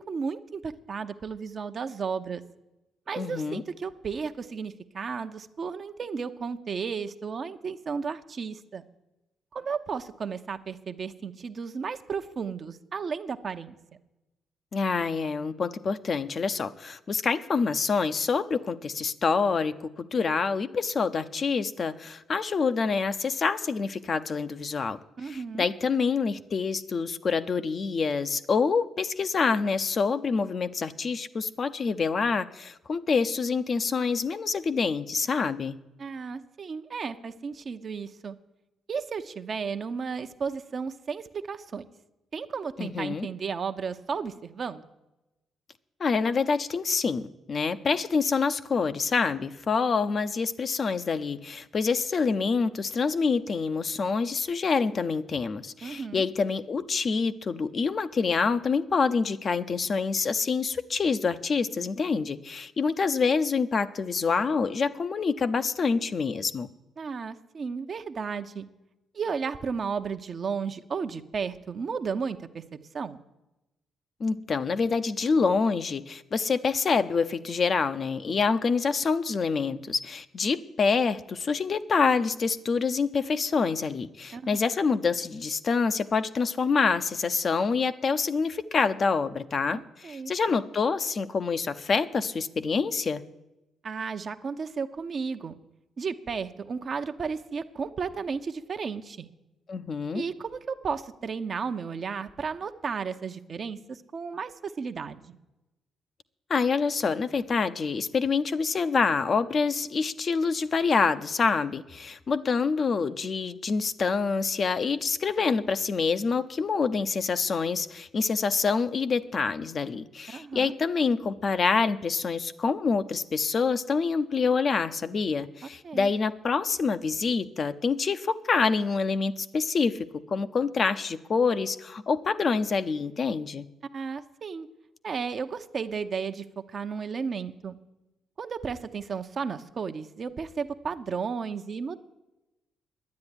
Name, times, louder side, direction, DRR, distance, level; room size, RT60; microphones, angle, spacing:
voice 1, 0.1-2.4 3.1-8.8 9.5-13.8 25.2-25.7 36.0-38.4 38.9-41.9 42.3-44.9 55.8-56.2 67.0-68.7 69.1-73.2 84.3-84.5 89.7-90.3 93.8-95.5 96.0-99.3 100.1-105.4 120.3-120.7 125.8-126.1 133.9-134.7 135.0-137.8 138.4-142.0, right 5 dB, 45° right, 8 dB, 0.8 m, -34 dB
voice 2, 3.2-3.6 14.7-25.0 25.2-35.8 42.8-43.3 46.0-66.7 74.2-93.2 99.7-100.2 106.5-133.7, left 5 dB, 45° left, 11 dB, 0.7 m, -26 dB
10.5 x 9.6 x 9.8 m, 0.98 s
cardioid pair, 90°, 0 cm